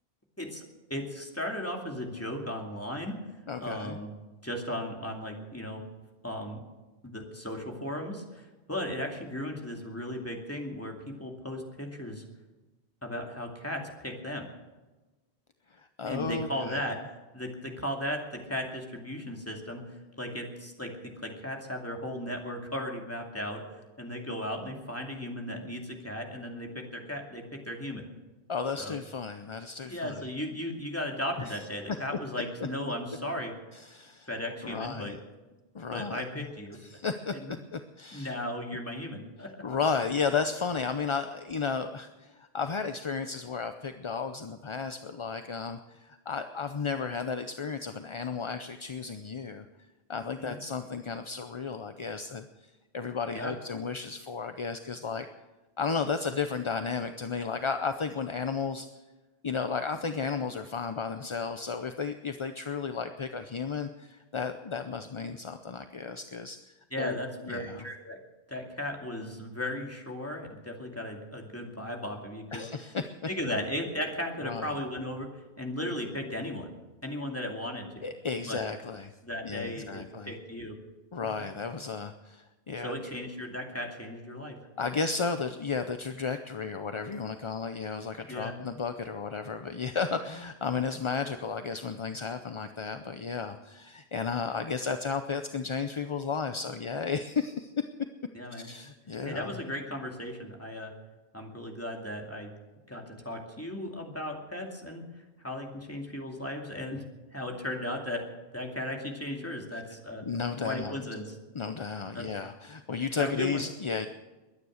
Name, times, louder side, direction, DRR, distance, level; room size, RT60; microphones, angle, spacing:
voice 1, 0.9-3.2 3.6-4.1 4.4-5.8 6.2-6.6 7.0-12.2 13.0-14.5 16.0-17.0 17.3-23.6 24.0-28.1 28.8-29.0 29.9-33.5 34.3-35.1 35.9-36.8 37.3-37.6 38.1-39.7 50.4-50.6 53.3-53.5 66.9-68.2 68.5-72.7 73.3-75.3 75.6-76.8 77.0-78.1 78.5-78.6 79.2-80.8 82.8-84.6 88.3-88.5 98.3-98.7 99.2-100.9 101.3-102.5 102.9-105.0 105.4-107.0 107.3-108.2 108.5-110.2 110.6-111.4 112.1-112.3 113.2-113.6, left 1 dB, 15° left, 1 dB, 2.4 m, -36 dB
voice 2, 3.5-4.0 15.7-16.8 28.5-30.3 31.4-32.0 33.7-34.3 34.6-35.2 35.7-36.5 36.8-38.3 39.4-49.7 50.1-52.5 52.9-55.3 55.8-58.9 59.4-67.2 67.4-67.8 72.5-73.1 74.4-74.8 78.0-79.1 79.4-80.3 81.1-82.9 84.8-97.9 98.5-99.5 109.7-110.0 110.2-111.1 111.5-114.1, left 5 dB, 35° left, 8 dB, 0.6 m, -33 dB
21.5 x 9.7 x 6.4 m, 1.2 s
omnidirectional pair, 1.1 m